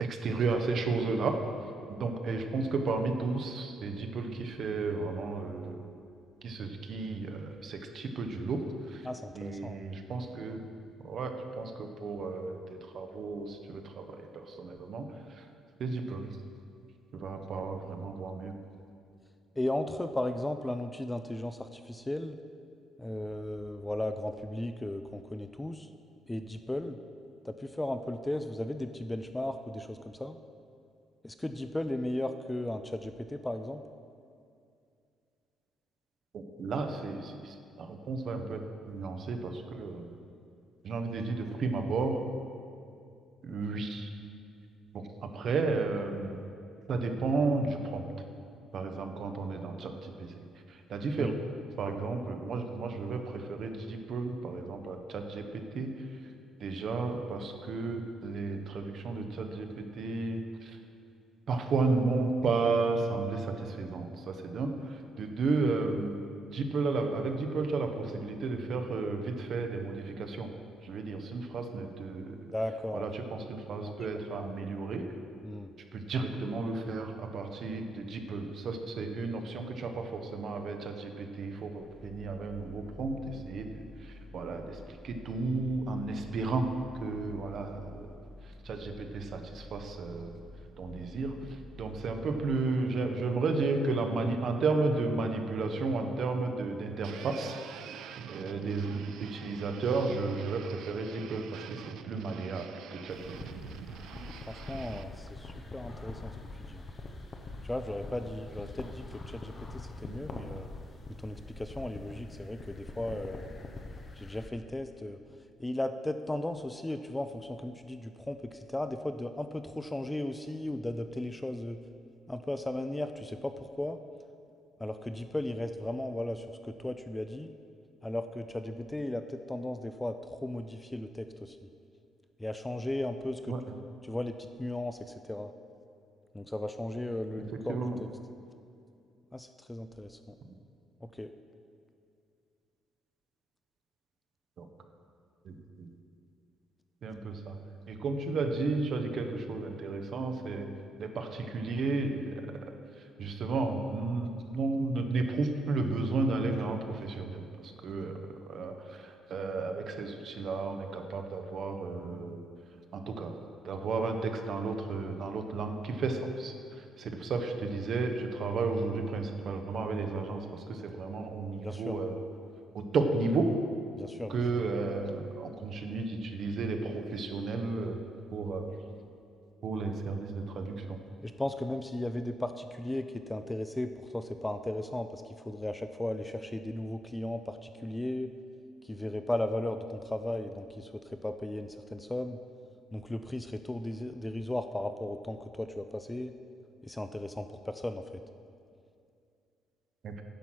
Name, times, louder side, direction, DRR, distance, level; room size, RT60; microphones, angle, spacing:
voice 1, 0.0-1.4 1.9-5.8 6.4-8.6 8.9-9.1 9.3-10.7 11.0-15.5 15.8-16.4 17.1-18.5 36.3-40.1 40.8-42.2 43.4-44.1 44.9-46.4 46.9-48.1 48.7-51.3 51.8-56.1 56.6-60.8 61.5-66.2 66.5-70.5 70.8-72.5 72.9-75.0 75.9-86.7 87.0-88.1 88.4-90.3 90.8-97.6 98.3-103.4 133.5-133.6 137.7-138.0 140.4-140.5 144.6-144.7 145.4-145.9 147.0-150.7 151.0-152.7 153.2-162.4 162.9-163.4 163.6-172.2 172.7-173.5 174.3-178.0 178.3-178.8 179.6-181.0 200.0-200.1, right 3 dB, 50° right, 5 dB, 0.9 m, -33 dB
voice 2, 9.0-9.8 19.6-22.4 23.0-25.9 26.3-27.0 27.4-30.4 31.2-33.8 51.2-51.4 72.5-73.1 73.8-74.0 74.4-74.5 75.4-75.7 104.4-106.8 107.6-110.7 111.2-113.4 114.2-115.2 115.6-121.8 122.3-124.0 124.8-127.5 128.0-131.6 132.4-133.5 134.0-135.5 136.3-137.8 139.3-140.4 141.0-141.3 171.6-172.0 174.0-174.4 181.2-188.3 188.8-192.4 192.9-196.3 196.8-198.2, left 1 dB, 10° left, 9 dB, 0.3 m, -36 dB
sound 1, 81.7-92.5, left 1 dB, 35° right, 2.7 m, -50 dB
sound 2, 97.0-105.0, right 9 dB, 75° right, 0.4 m, -46 dB
sound 3, 103.1-114.5, left 2 dB, 30° left, 0.8 m, -44 dB
10.0 x 5.7 x 6.2 m, 2.4 s
cardioid pair, 130°, 0 cm